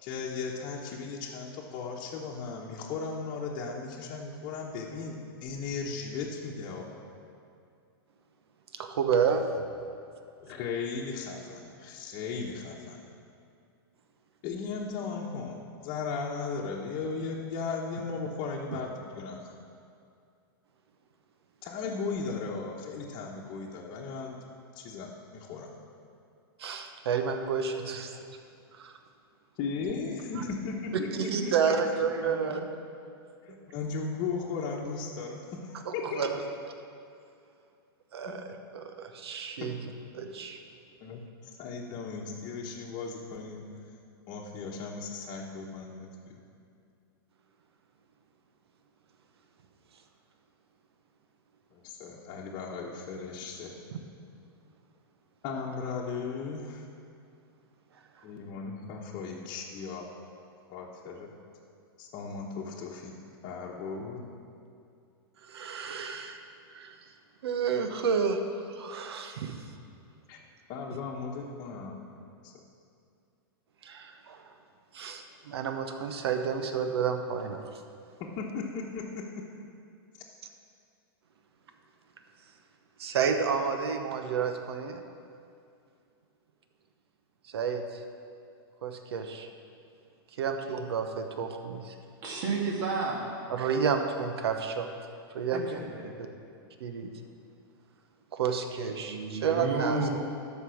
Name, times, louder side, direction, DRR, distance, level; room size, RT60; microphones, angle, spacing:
voice 1, 0.0-7.0 10.4-13.0 14.4-19.4 21.6-24.4 24.7-25.7 29.6-31.7 32.0-32.6 33.5-36.3 38.2-38.4 39.6-39.7 41.0-41.2 41.6-43.7 44.3-46.1 51.7-53.7 55.4-56.8 58.2-60.1 60.7-61.3 62.0-63.2 63.4-64.2 70.3-70.4 70.7-72.0 72.4-72.6 78.4-79.2 80.2-80.3, left 4 dB, 35° left, -4 dB, 1.1 m, -36 dB
voice 2, 8.7-9.7 26.6-28.3 28.7-29.0 30.3-30.4 31.2-32.6 33.5-33.6 35.9-36.4 38.1-40.6 65.4-66.4 66.7-67.0 67.4-69.6 73.8-74.5 74.9-77.7 83.0-85.0 87.5-88.0 88.8-89.5 90.4-91.9 93.5-94.9 95.3-95.6 96.8-97.1 98.3-100.1, right 6 dB, 85° right, 6 dB, 0.9 m, -30 dB
voice 3, 92.2-93.2 95.7-96.1 99.1-100.1, right 4 dB, 50° right, -2 dB, 2.4 m, -31 dB
13.0 x 5.4 x 6.4 m, 2.4 s
hypercardioid pair, 145°, 13 cm